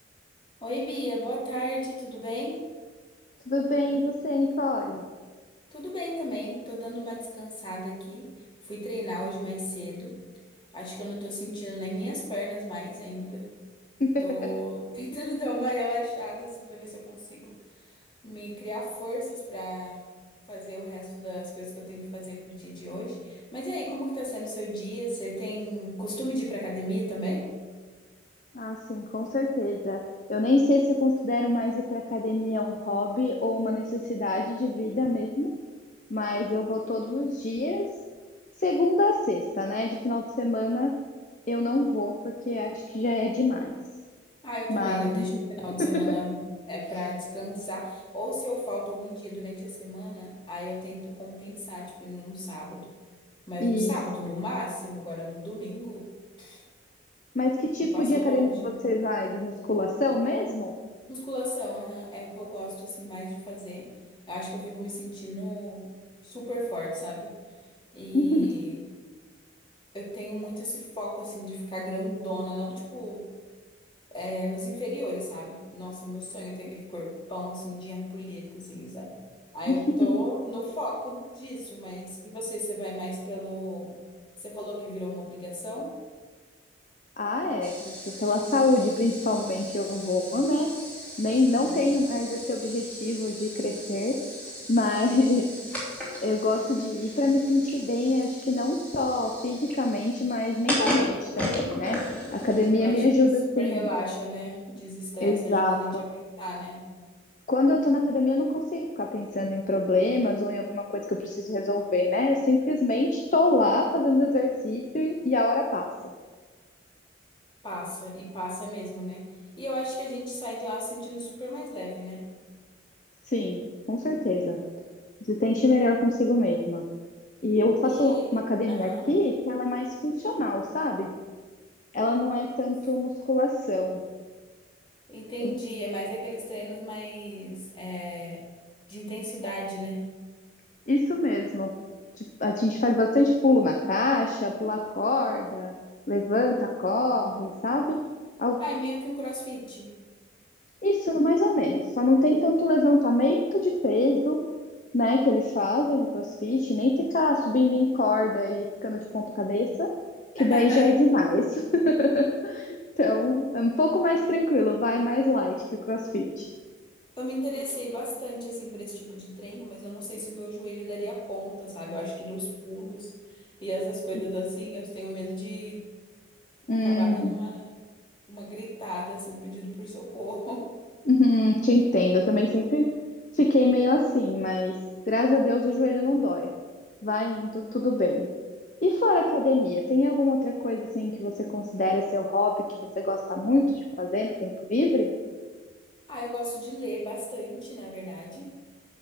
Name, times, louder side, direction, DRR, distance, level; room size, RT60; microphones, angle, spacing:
voice 1, 0.6-2.6 5.7-8.3 8.6-10.1 10.7-13.4 14.2-17.5 18.2-20.1 20.5-27.4 44.4-52.9 53.5-56.1 56.4-56.6 57.9-58.8 61.1-63.9 64.3-65.8 66.2-67.3 67.9-68.8 69.9-73.2 74.1-79.1 79.5-84.0 84.4-85.9 91.4-91.9 102.8-103.0 103.6-106.1 106.4-106.8 117.6-122.2 127.8-129.1 135.1-138.4 138.9-140.0 148.6-149.9 160.4-161.0 167.2-175.8 176.8-177.7 178.3-180.7 196.1-198.5, equal, 25° left, -3 dB, 2.6 m, -35 dB
voice 2, 3.5-5.0 14.0-14.2 28.5-30.0 30.3-35.5 36.1-37.9 38.6-40.9 41.5-43.7 44.7-45.2 45.8-45.9 53.6-54.0 57.3-60.7 68.1-68.5 79.7-79.8 80.1-80.2 87.2-87.7 88.2-90.7 91.2-94.2 94.7-95.5 96.2-102.0 102.3-103.9 105.2-106.1 107.5-115.9 123.2-123.6 123.9-124.6 125.2-126.8 127.4-131.1 131.9-134.0 135.4-135.6 140.9-141.7 142.1-145.7 146.1-148.0 148.4-148.6 150.8-154.4 154.9-159.9 160.4-165.6 165.9-166.5 176.7-177.3 181.0-182.9 183.3-184.8 185.1-186.5 187.0-188.3 188.8-195.1, left 2 dB, 40° left, 2 dB, 0.8 m, -25 dB
sound 1, 87.6-103.0, left 1 dB, 10° left, 2.5 m, -36 dB
10.5 x 6.9 x 5.9 m, 1.4 s
head